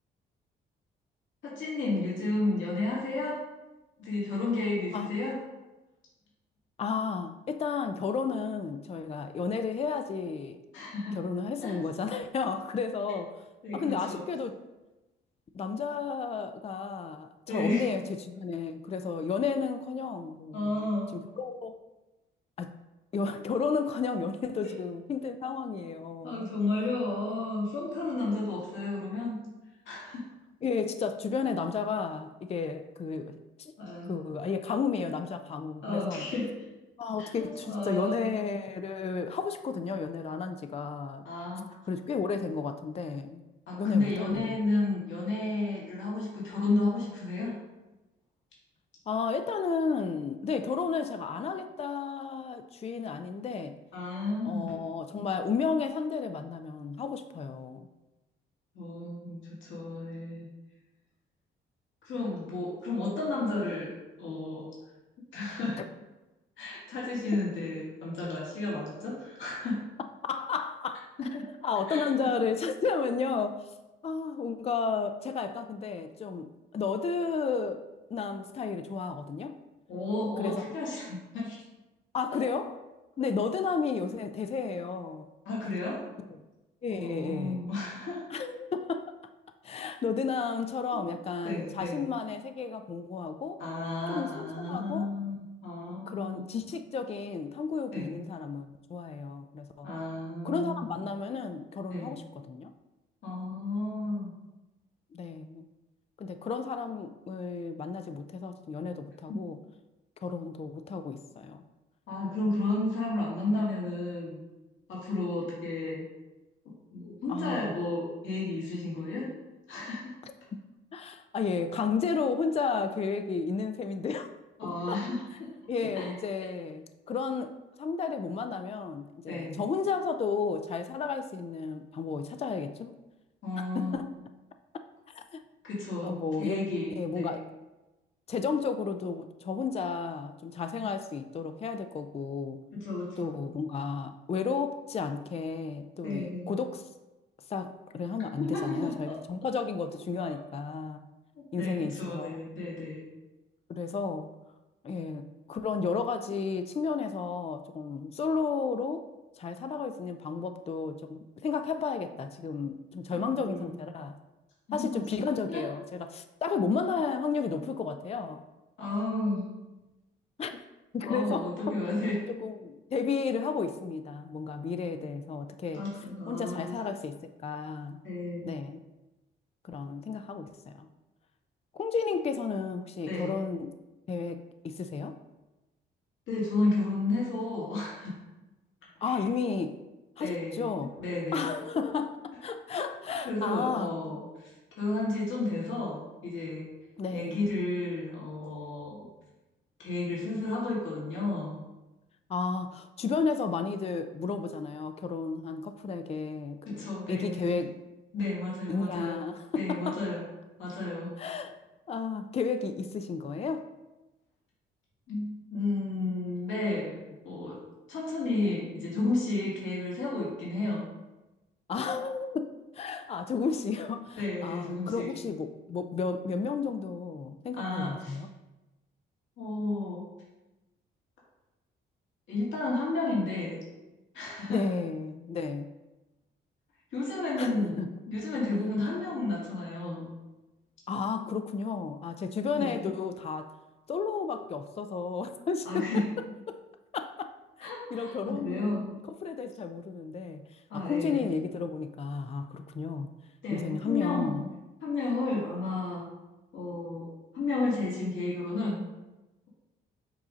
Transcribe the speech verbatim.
사치님, 요즘 연애하세요? 어떻게 결혼 계획 아, 있으세요? 아, 일단 결혼은 저희가 연애를 해야지 결혼을 할 수 있는 거잖아요. 그래서, 아, 네, 근데 그쵸. 아쉽게도 남자가 잘 네. 없네요, 제 주변에. 그래서 연애는커녕, 뭐 지금 어, 결혼, 아, 여- 결혼은커녕 연애도 지금 힘든 아, 상황이에요. 정말요? 어, 썸 타는 남자도 없어요, 그러면? 이게 진짜 주변에 남자가 이게 그, 아, 그, 아예 가뭄이에요, 남자 가뭄. 아, 그래서 어떻게, 아, 어떻게 진짜 아, 연애를 하고 싶거든요. 연애를 안 한 지가. 아, 그래도 꽤 오래된 것 같은데, 아, 연애 근데 못 하고 있는. 연애는, 연애를 하고 싶고 결혼도 하고 싶으세요? 아, 일단은, 네, 결혼을 제가 안 하겠다 주의는 아닌데, 아, 어, 정말 운명의 상대를 만나면 하고 싶어요. 어, 좋죠, 네. 그럼 뭐, 그럼 어떤 남자를, 어, 찾으시는데 남자가 씨가 많았죠? 아, 어떤 남자를 찾으려면요. 아, 뭔가, 제가 약간 근데 좀 너드남 스타일을 좋아하거든요. 오, 오, 그래서, 특이하시네. 아, 그래요? 근데 너드남이 요새 대세예요. 아, 그래요? 예, 예, 어, 예. 너드남처럼 약간 네, 네. 자신만의 세계가 공고하고 조금 순수하고 아, 그런 아, 지식적인 탐구욕이 네. 있는 사람을 좋아해요. 그래서 그런 사람 아, 만나면은 결혼을 하고 네. 싶거든요. 아, 네. 근데 그런 사람을 만나지 못해서 지금 연애도 못하고 결혼도 못하고 있어요. 아, 그럼 그런 사람을 안 만나면은 앞으로 어떻게 뭐 혼자 아, 뭐 계획이 있으신 거예요? 아, 예. 강제로 혼자 계획이 있는 셈인데요. 아, 예, 이제 그런 상대를 못 만나면 이제 저 네. 혼자서도 잘 살아갈 수 있는 방법을 찾아야겠죠? 어, 어, 그쵸. 뭐, 예, 예, 계획이, 뭔가 네. 재정적으로도 저 혼자 좀 자생할 수 있도록 해야 될 거고, 그쵸, 또 그쵸. 뭔가 외롭지 않게 또 이 네. 고독사를 하면 안 되잖아요. 저희가 정서적인 것도 중요하니까, 네, 인생에 그쵸. 있어서. 네, 네, 네. 그래서 예, 그런 여러 가지 측면에서 조금 솔로로 잘 살아갈 수 있는 방법도 좀 생각해 봐야겠다. 지금 좀 절망적인 음, 상태라 사실 좀 비관적이에요. 제가 짝을 못 만날 확률이 높을 것 같아요. 아우, 아우, 그래서 어떡해요. 네. 조금 대비를 하고 있습니다. 뭔가 미래에 대해서 어떻게 아, 그, 혼자 잘 아, 살아갈 수 있을까. 네. 네, 그런 생각하고 있어요. 콩쥐님께서는 혹시 네. 결혼 계획 있으세요? 네, 저는 결혼해서, 아, 이미 네, 하셨죠? 네, 네. 그래서, 아, 어, 결혼한 지 좀 돼서, 이제, 네. 아기를, 어, 계획을 슬슬 하고 있거든요. 아, 주변에서 많이들 물어보잖아요. 결혼한 커플에게 그 그쵸, 아기 네. 계획 네, 맞아요, 맞아요. 있냐? 네, 맞아요. 맞아요. 아, 계획이 있으신 거예요? 음, 네, 뭐, 천천히 이제 조금씩 계획을 세우고 있긴 해요. 아, 조금씩요. 네, 네, 아, 그럼 조금씩. 혹시 뭐, 뭐, 몇, 몇 명 정도 생각하고 아, 계세요? 어, 일단은 한 명인데, 네, 네. 요즘에는, 요즘엔 대부분 한 명 낳잖아요. 아, 그렇군요. 아, 제 네. 주변에도 다 솔로밖에 없어서 아, 사실 그래. 이런 아, 그래요? 결혼 커플에 대해서 잘 모르는데, 아, 아, 콩쥐님 예. 얘기 들어보니까, 아, 그렇군요. 네, 요새는 한 한 명, 명, 한 명을 아마, 어, 한 명을 제 지금 계획으로는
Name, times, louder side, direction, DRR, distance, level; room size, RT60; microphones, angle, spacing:
voice 1, 1.4-3.4 4.0-5.4 10.7-11.2 11.6-11.8 13.6-14.2 17.5-17.9 20.5-21.1 24.6-24.7 26.2-29.5 29.9-30.3 33.8-34.1 35.8-36.6 37.2-38.4 41.2-41.7 43.7-47.5 53.9-54.7 58.7-60.5 62.0-64.7 65.3-65.8 66.6-69.9 71.2-71.4 71.9-72.4 79.9-81.6 82.3-82.4 85.5-86.0 86.9-88.2 90.9-91.0 91.4-92.0 93.6-96.4 97.9-98.2 99.8-101.0 101.9-102.1 103.2-104.3 112.1-114.4 114.9-116.1 116.7-119.3 119.7-120.1 124.6-125.5 125.8-126.1 129.3-129.6 133.4-134.0 135.6-137.4 140.8-140.9 142.7-143.4 146.0-146.5 148.4-149.1 151.4-153.0 163.1-163.7 164.8-165.0 165.5-165.7 168.8-169.5 171.0-172.2 175.7-176.7 178.0-178.5 183.1-183.3 186.3-188.2 189.0-189.2 190.2-190.7 191.0-191.5 193.2-196.7 197.1-199.1 199.8-201.6 206.7-207.6 208.1-209.2 209.5-210.2 210.6-211.2 215.1-217.6 217.9-220.9 224.2-225.1 227.6-228.2 229.4-230.1 232.3-233.6 234.1-234.6 236.9-240.1 242.5-242.9 245.6-246.1 247.6-248.9 250.7-251.2 253.4-254.5 254.8-256.1 256.5-257.1 257.3-258.9, left 2 dB, 75° left, -5 dB, 2.1 m, -32 dB
voice 2, 6.8-10.6 11.1-13.3 13.7-14.5 15.5-20.9 21.4-21.8 22.6-22.7 23.1-26.5 30.6-33.7 34.0-36.2 37.0-41.2 41.9-43.4 43.8-44.6 49.1-53.7 54.4-57.9 70.3-71.0 71.6-73.7 74.0-79.6 80.4-80.6 82.1-82.8 83.2-85.3 86.8-87.6 88.3-89.1 89.6-93.6 94.1-95.1 96.1-99.9 100.4-102.7 105.1-105.7 106.2-109.6 110.2-111.6 117.3-117.7 120.9-124.3 124.9-125.0 125.7-127.5 127.8-133.0 133.7-134.2 135.1-135.4 136.0-136.7 137.0-137.5 138.3-142.6 143.2-146.8 147.5-151.0 151.5-152.4 153.7-154.3 154.8-159.0 159.4-164.2 164.7-168.4 170.4-170.6 170.9-171.8 172.3-175.8 176.3-178.0 178.5-178.8 179.6-180.9 181.8-183.8 184.1-185.2 189.0-189.8 190.2-190.9 191.3-193.9 197.0-197.4 202.3-207.8 208.7-210.0 211.2-211.5 211.9-213.7 221.7-228.3 234.5-235.7 237.4-237.5 237.8-237.9 240.9-243.5 243.9-246.0 246.5-246.6 246.9-247.3 247.6-248.8 249.2-250.5 250.7-253.1 253.5-254.6, left 5 dB, 30° left, 9 dB, 0.4 m, -33 dB
7.3 x 2.7 x 5.1 m, 1.0 s
cardioid pair, 90°, 20 cm